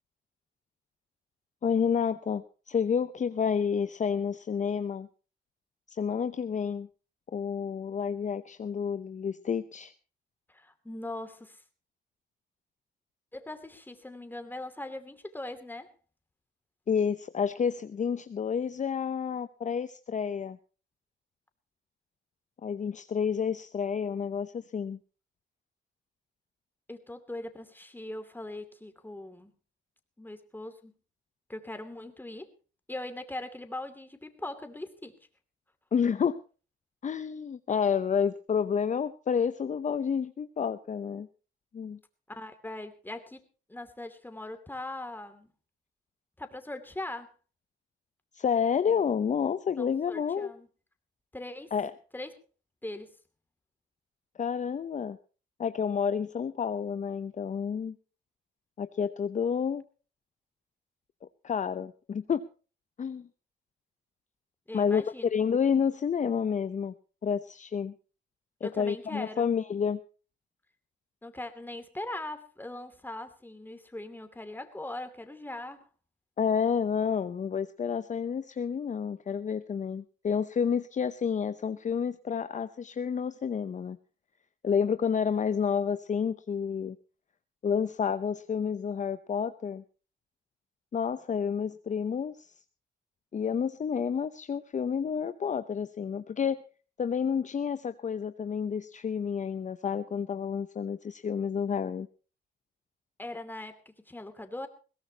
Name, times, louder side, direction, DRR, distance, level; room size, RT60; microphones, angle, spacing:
voice 1, 1.6-5.1 5.9-6.9 7.3-9.9 16.9-20.6 22.6-25.0 35.9-36.4 37.0-41.3 41.7-42.0 48.3-50.5 51.7-51.9 54.4-55.2 55.6-57.9 58.8-59.8 61.4-62.4 63.0-63.3 64.7-66.9 67.2-67.9 68.6-70.0 76.4-84.0 84.6-87.0 87.6-89.8 90.9-92.5 93.3-96.6 97.0-102.1, left 7 dB, 40° left, 11 dB, 0.8 m, -29 dB
voice 2, 10.5-11.6 13.3-15.9 26.9-29.5 30.2-30.9 31.5-32.5 32.9-35.2 42.3-43.4 43.7-45.5 46.4-47.3 49.8-50.7 51.3-51.7 52.1-52.3 52.8-53.1 64.7-65.3 68.6-69.5 71.2-75.8 103.2-104.7, left 1 dB, 10° left, 8 dB, 2.7 m, -40 dB
21.0 x 17.0 x 2.9 m, 0.36 s
cardioid pair, 90°, 20 cm